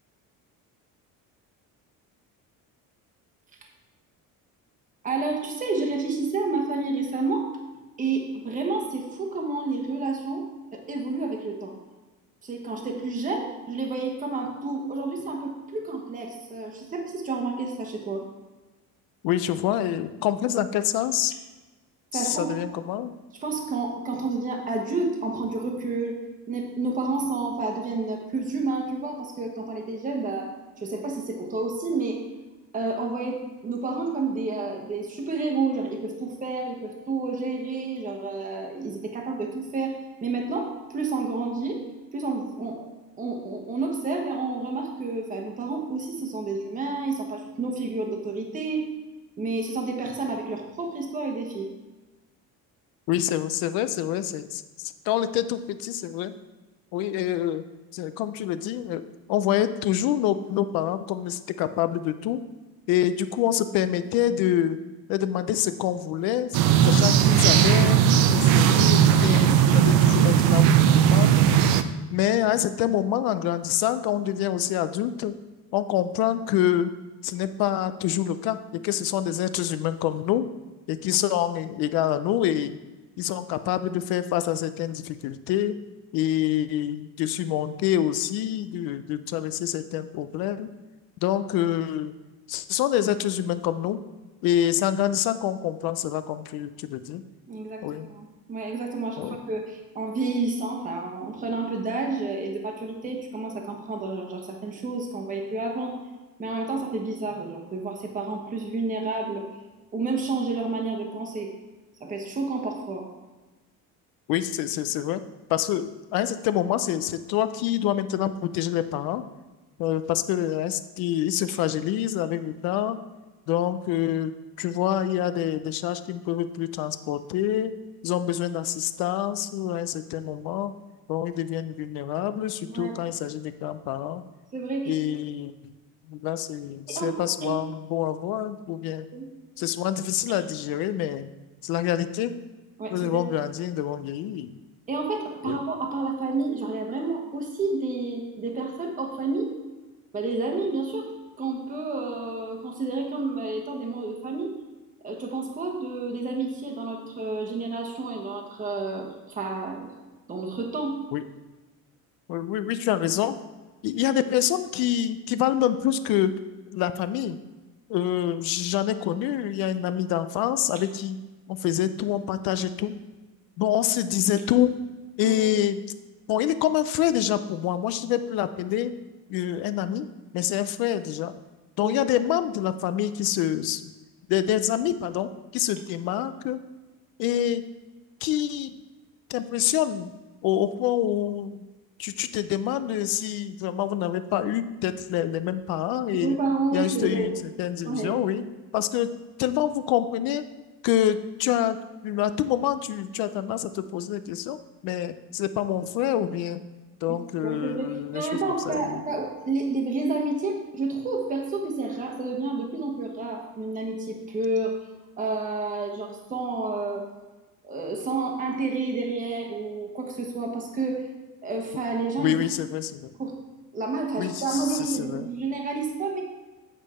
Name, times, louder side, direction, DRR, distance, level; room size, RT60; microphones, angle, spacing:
voice 1, 5.0-7.5 8.0-10.5 10.7-11.7 12.4-18.2 22.1-22.5 23.4-26.2 26.5-30.5 30.8-32.2 32.7-39.9 40.2-41.8 42.1-42.9 43.2-48.9 49.4-51.7 97.5-106.0 106.4-109.4 109.9-111.5 112.0-113.1 132.7-133.0 134.5-135.0 136.9-137.6 139.1-139.3 142.8-143.2 144.9-149.5 150.1-151.1 151.4-154.5 155.0-159.9 160.3-161.0 175.2-175.5 181.8-181.9 196.2-197.3 197.9-198.2 207.1-214.8 215.2-217.1 217.6-221.0 221.4-222.4 223.2-223.3 223.7-226.2, right 3 dB, 20° right, 1 dB, 1.0 m, -30 dB
voice 2, 19.2-21.3 22.1-23.1 53.1-56.3 56.9-57.6 57.9-59.0 59.3-62.4 62.9-64.8 65.1-68.0 68.3-71.4 72.1-75.3 75.7-76.9 77.2-78.6 78.8-80.5 80.9-82.8 83.2-85.8 86.1-90.7 91.2-92.1 92.5-94.0 94.4-97.2 97.8-98.1 99.2-99.4 114.3-115.2 115.5-119.2 119.8-123.0 123.5-124.3 124.6-127.7 128.0-130.7 131.1-134.2 134.9-135.5 136.1-139.1 139.6-141.3 141.6-142.3 142.9-144.6 145.4-145.6 161.1-161.2 162.3-163.4 163.8-166.3 166.7-167.4 167.9-171.2 171.5-173.0 173.6-174.7 175.2-175.8 176.3-178.9 179.3-180.1 180.3-181.3 181.8-183.9 184.3-186.6 187.2-187.6 188.2-188.8 189.3-190.1 190.4-191.6 192.0-196.4 196.7-198.4 198.7-199.1 199.4-200.5 200.8-201.8 202.0-204.6 204.8-206.6 207.0-208.3 208.7-209.0 222.2-223.1 224.2-225.3, left 12 dB, 75° left, 12 dB, 0.6 m, -26 dB
sound 1, 66.5-71.8, right 9 dB, 80° right, 0.6 m, -18 dB
8.4 x 5.2 x 4.2 m, 1.2 s
cardioid pair, 160°, 36 cm